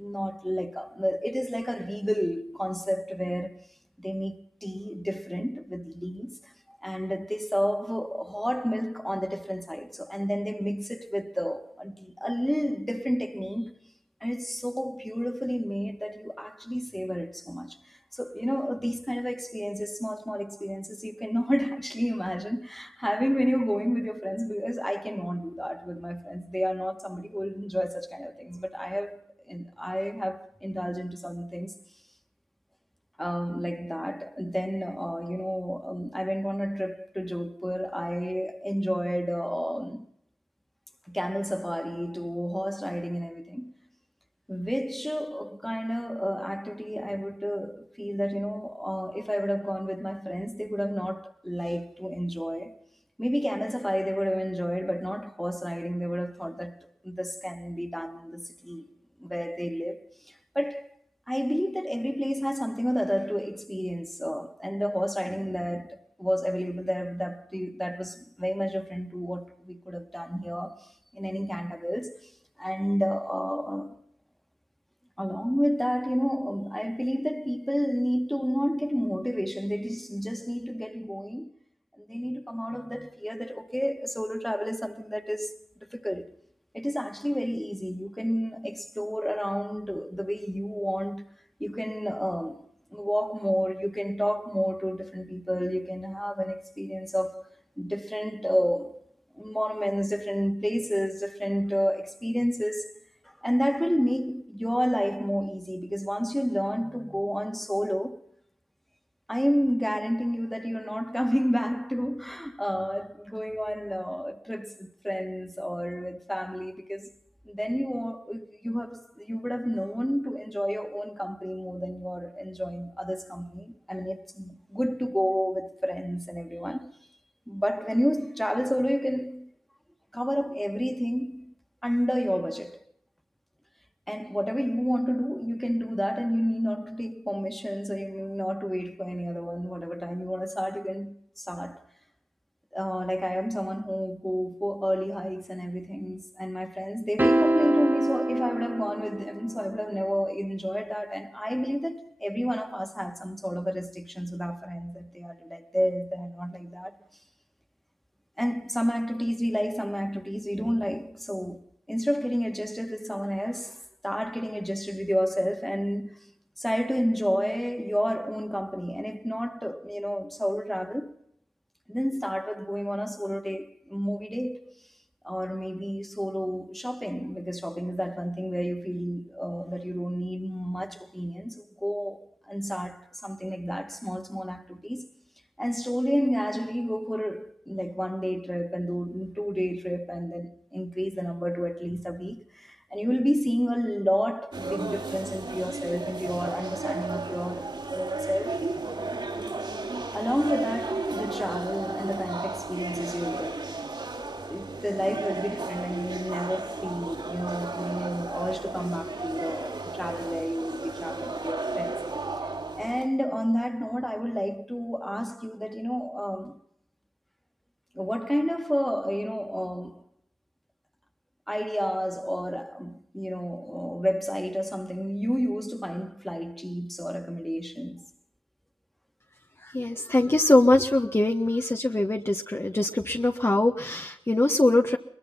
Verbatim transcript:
not like a, well, it is like a regal concept where they make tea different with leaves, and they serve hot milk on the different side, so and then they mix it with the a little different technique, and it's so beautifully made that you actually savor it so much. So you know, these kind of experiences, small small experiences, you cannot actually imagine having when you're going with your friends, because I cannot do that with my friends. They are not somebody who will enjoy such kind of things, but I have in, I have indulged into certain things um, like that. Then, uh, you know, um, I went on a trip to Jodhpur. I enjoyed um, camel safari to horse riding and everything. Which uh, kind of uh, activity I would uh, feel that, you know, uh, if I would have gone with my friends, they would have not liked to enjoy. Maybe camel safari they would have enjoyed, but not horse riding. They would have thought that this can be done in the city where they live. But I believe that every place has something or the other to experience, uh, and the horse riding that was available there, that that was very much different to what we could have done here in any Cantervilles. And uh, uh, along with that, you know, um, I believe that people need to not get motivation, they just, just need to get going, and they need to come out of that fear that okay, solo travel is something that is difficult. It is actually very easy. You can explore around the way you want. You can um, walk more, you can talk more to different people, you can have an experience of different uh, monuments, different places, different uh, experiences, and that will make your life more easy, because once you learn to go on solo, I am guaranteeing you that you're not coming back to uh, going on uh, trips with friends or with family, because then you you have you would have known to enjoy your own company more than you're enjoying others' company. I mean, it's good to go with friends and everyone, but when you travel solo, you can cover up everything under your budget, and whatever you want to do, you can do that, and you need not to take permissions, or you need not to wait for any other one. Whatever time you want to start, you can start. Uh, like I am someone who go for early hikes and everything, and my friends, they wake up late only, so if I would have gone with them, so I would have never enjoyed that. And I believe that every one of us had some sort of a restrictions with our friends, that they are like this, they are not like that, and some activities we like, some activities we don't like. So instead of getting adjusted with someone else, start getting adjusted with yourself and start to enjoy your own company. And if not, uh, you know, solo travel, then start with going on a solo date, movie date, or maybe solo shopping, because shopping is that one thing where you feel uh, that you don't need much opinion. So go and start something like that, small small activities, and slowly and gradually go for like one day trip and do two day trip, and then increase the number to at least a week, and you will be seeing a lot big difference into yourself, into your understanding of yourself. Along with that, the travel and the kind of experiences you get, the life will be different, and you will never feel, you know, feeling an urge to come back to the travel where you will be traveling with your friends. And on that note, I would like to ask you that, you know, um, what kind of, uh, you know, um, ideas or, um, you know, uh, website or something you use to find flight cheaps or accommodations? Yes, thank you so much for giving me such a vivid descri- description of how, you know, solo travel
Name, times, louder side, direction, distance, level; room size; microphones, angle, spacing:
voice 1, 0.0-3.6 4.0-4.3 4.6-13.9 14.2-31.8 33.2-40.1 41.1-43.7 44.5-52.7 53.2-58.9 59.2-60.9 61.3-72.3 72.6-74.0 75.2-81.5 82.0-85.6 85.9-86.3 86.7-91.3 91.6-92.7 92.9-97.5 97.8-99.0 99.3-102.9 103.4-108.2 109.3-117.1 117.5-126.9 127.5-129.5 130.1-131.5 131.8-132.8 134.1-141.8 142.7-157.0 158.4-161.6 161.9-166.3 166.6-171.1 171.9-174.7 175.2-185.1 185.6-198.6 200.1-203.7 204.5-212.0 212.8-216.6 217.9-220.0 221.5-228.0, equal, ahead, 2.1 m, -30 dB
sound 1, 147.2-149.6, right 1 dB, 20° right, 1.3 m, -25 dB
sound 2, 194.5-213.1, right 3 dB, 65° right, 4.4 m, -34 dB
voice 2, 229.6-235.0, left 2 dB, 30° left, 1.5 m, -22 dB
22.0 x 21.5 x 5.7 m
cardioid pair, 50°, 9 cm